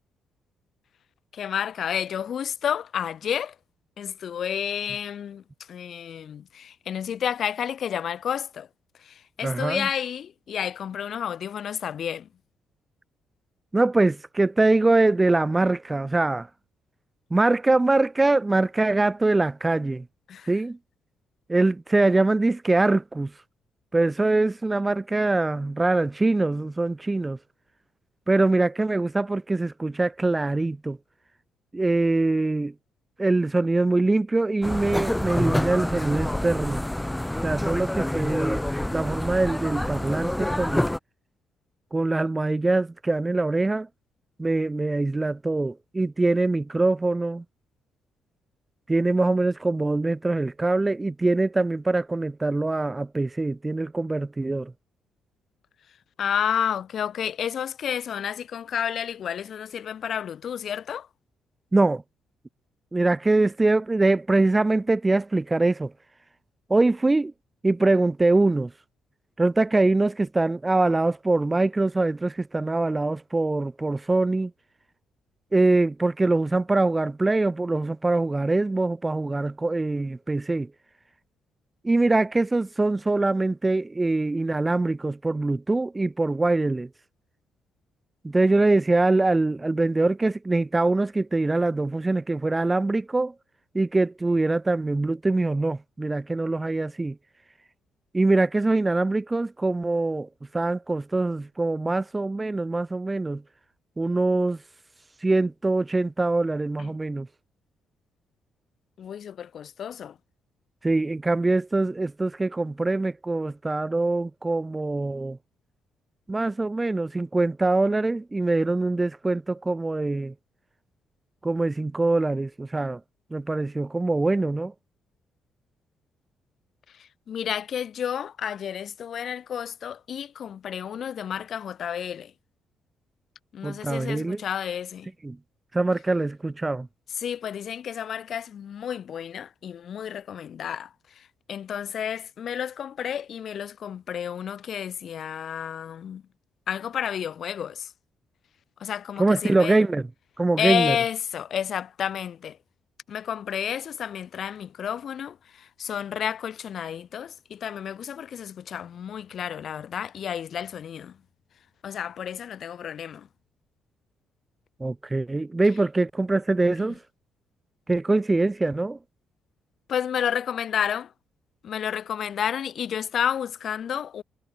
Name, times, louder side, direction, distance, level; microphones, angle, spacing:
voice 1, 1.3-3.6 4.0-8.7 9.0-12.3 20.3-20.6 56.2-61.1 106.8-106.9 109.0-110.2 126.9-132.3 133.5-135.1 137.1-146.2 146.7-147.9 148.8-149.8 150.6-152.6 153.1-161.2 161.8-163.3 166.8-166.9 169.9-171.1 171.6-174.2, left 8 dB, 60° left, 6.2 m, -31 dB
voice 2, 9.4-9.9 13.7-16.5 17.3-20.0 20.5-20.8 21.5-23.3 23.9-27.4 28.3-31.0 31.7-32.7 33.2-36.8 37.4-38.6 38.9-40.9 41.9-43.9 44.4-47.4 48.9-54.7 61.7-62.0 62.9-65.9 66.7-67.3 67.6-68.7 69.4-74.5 75.5-80.7 81.8-86.9 88.2-93.3 93.7-97.2 98.1-100.3 100.5-103.4 104.0-104.6 105.2-107.3 110.8-115.4 116.3-120.3 121.4-123.0 123.3-124.7 133.6-134.4 135.2-135.4 135.7-136.9 149.2-150.1 150.4-151.0 164.8-167.0 167.9-169.0, right 2 dB, 20° right, 1.5 m, -23 dB
sound 1, 34.6-41.0, left 1 dB, 10° left, 1.8 m, -27 dB
cardioid pair, 90°, 0 cm